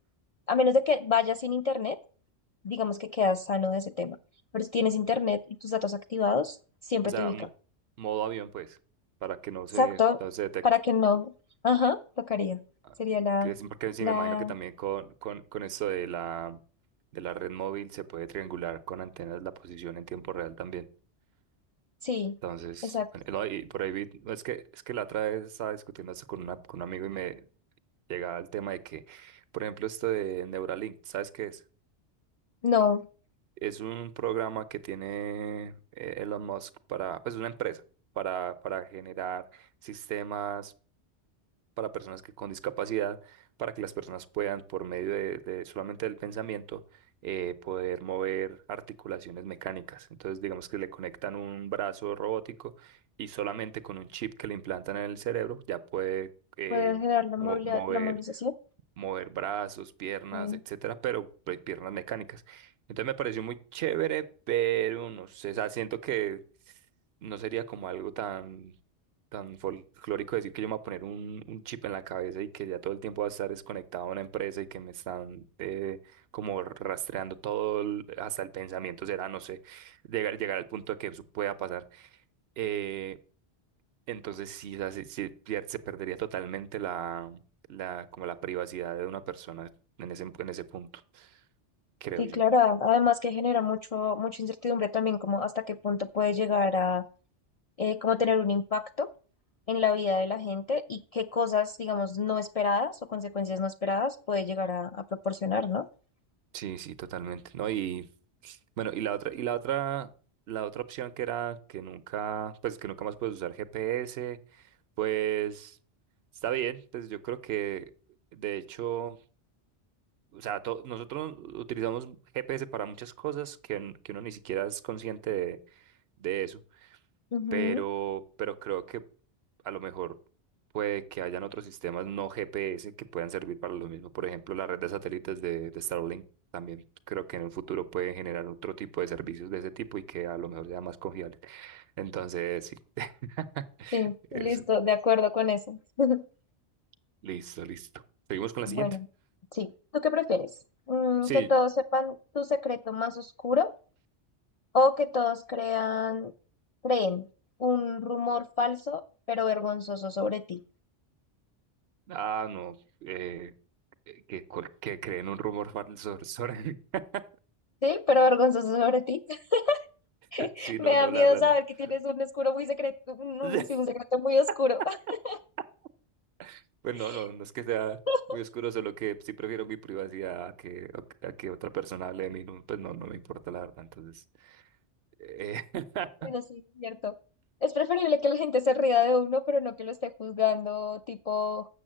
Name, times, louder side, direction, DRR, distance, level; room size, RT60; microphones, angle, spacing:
voice 1, 0.5-2.0 2.6-4.2 4.5-6.6 6.8-7.4 9.8-10.2 10.6-11.3 11.6-12.6 13.0-13.5 14.0-14.5 22.0-22.4 22.8-23.1 32.6-33.1 56.7-58.5 60.3-60.6 92.2-97.0 97.8-99.1 99.7-105.9 127.3-127.8 143.9-146.2 148.7-149.1 149.5-150.5 150.9-153.7 154.7-156.3 156.8-157.3 157.6-159.0 159.3-160.6 167.8-169.8 170.3-173.9 174.1-175.0 175.3-175.4 177.0-177.2 178.1-178.2 186.2-186.4 186.8-187.1 187.6-191.7, left 5 dB, 55° left, 8 dB, 0.4 m, -27 dB
voice 2, 7.0-7.5 8.0-8.8 9.2-10.6 12.8-12.9 13.4-16.6 17.1-20.9 22.4-27.4 28.1-31.6 33.6-37.8 38.2-40.7 41.8-46.8 47.2-56.3 56.6-57.0 57.4-58.1 59.0-66.4 67.2-68.7 69.3-82.1 82.6-83.2 84.1-87.4 87.7-89.7 90.0-90.9 91.1-91.4 92.0-92.4 106.5-108.1 108.4-110.1 110.5-114.6 115.0-115.8 116.4-117.9 118.3-119.2 120.3-125.6 126.2-127.0 127.5-129.0 129.6-130.1 130.7-136.2 136.5-144.6 147.2-147.9 148.3-148.9 151.2-151.5 162.1-163.5 164.1-167.0 170.4-171.5 173.4-173.6 176.4-178.0 178.3-184.6 185.2-186.3, right 11 dB, 70° right, 13 dB, 0.9 m, -35 dB
7.1 x 6.8 x 7.5 m, 0.41 s
omnidirectional pair, 1.1 m